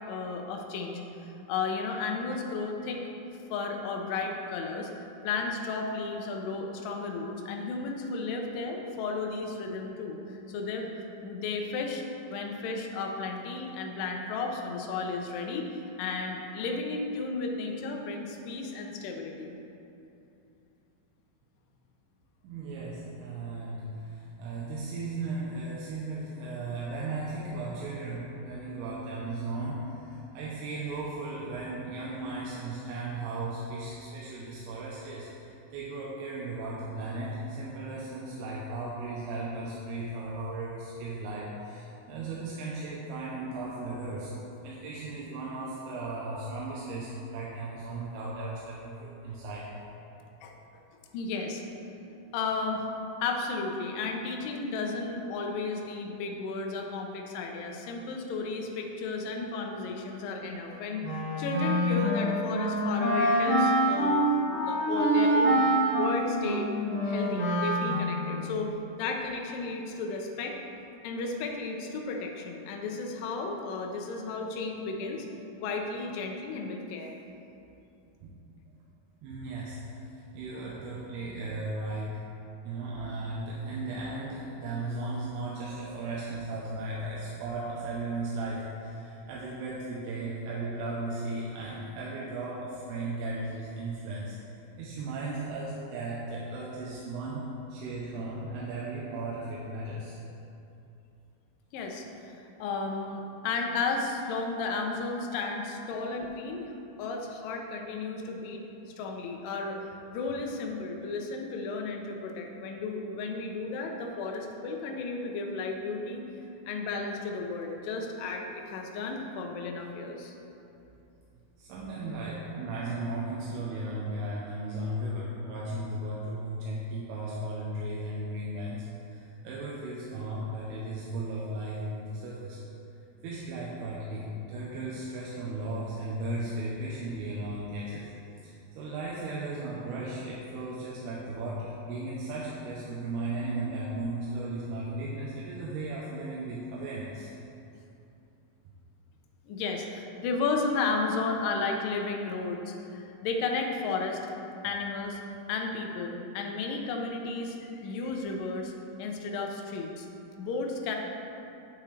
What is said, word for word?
uh, of change. Uh, you know, animals grow thick fur or bright colors, plants drop leaves or grow stronger roots, and humans who live there follow these rhythm too. So they they fish when fish are plenty and plant crops when the soil is ready. And living in tune with nature brings peace and stability. Yes, and uh, the seasonal, uh, seasonal. Uh, when I think about children learning about the Amazon, I feel hopeful when young minds understand how spe- special this forest is. They grow up caring about the planet. Simple lessons like how trees help us breathe or how rivers give life. Uh, so this can shape kind and thoughtful adults. Education is one of the strongest ways to protect the Amazon without ever stepping foot inside. Yes, um, absolutely. And teaching doesn't always need big words or complex ideas. Simple stories, pictures, and conversations are enough. When children hear that a forest far away helps uh, uh, or their own world stay healthy, they feel connected. So that connection leads to respect, and respect leads to protection. And this is how uh, this is how change begins, quietly, gently, and with care. Mm, yes, you are totally uh, right. You know, and in the end, the Amazon is not just a forest in South America, it's part of everyone's life. Every breath we take, every cloud we see, and every drop of rain carries its influence. It reminds us that the earth is one shared home and every part of it matters. Yes. Um, and as long the Amazon stands tall and clean, Earth's heart continues to beat strongly. Our role is simple: to listen, to learn, and to protect. When do when we do that, the forest will continue to give life, beauty, and balance to the world, just as it has done for a million of years. Sometimes I imagine walking slowly along uh, the Amazon River, watching the water flow gently past fallen trees and green banks. The river feels calm, but it is full of life beneath the surface. Fish glide quietly, turtles rest on logs, and birds wait patiently along the edges. So life here does not rush, it flows just like the water. Being in such a place would remind anyone that moving slowly is not a weakness, it is a way of living with awareness. Yes, rivers in the Amazon are like living roads. They connect forest, animals, and people, and many communities use rivers instead of streets. Boats can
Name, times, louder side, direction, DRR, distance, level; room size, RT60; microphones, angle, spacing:
voice 1, 0.0-3.1 3.5-4.9 5.2-10.2 10.5-10.9 11.2-12.0 12.3-15.7 16.0-19.5 50.4-50.6 51.1-51.6 52.3-52.9 53.2-61.1 61.4-64.2 64.6-65.6 65.9-66.7 67.0-68.7 69.0-70.6 71.0-75.3 75.6-77.1 101.7-108.6 109.0-109.8 110.1-116.2 116.7-120.4 149.4-154.2 154.6-155.2 155.5-158.7 159.0-160.1 160.4-160.9, left 4 dB, 75° left, 2 dB, 2.2 m, -33 dB
voice 2, 22.4-44.3 44.6-49.8 78.2-78.4 79.2-82.2 82.6-94.4 94.8-100.2 121.6-132.6 133.2-138.1 138.4-147.3, right 2 dB, 85° right, -6 dB, 2.9 m, -36 dB
Wind instrument woodwind instrument, 61.0-68.3, right 1 dB, 45° left, 2.9 m, -26 dB
8.7 x 8.6 x 3.3 m, 2.8 s
omnidirectional pair, 4.5 m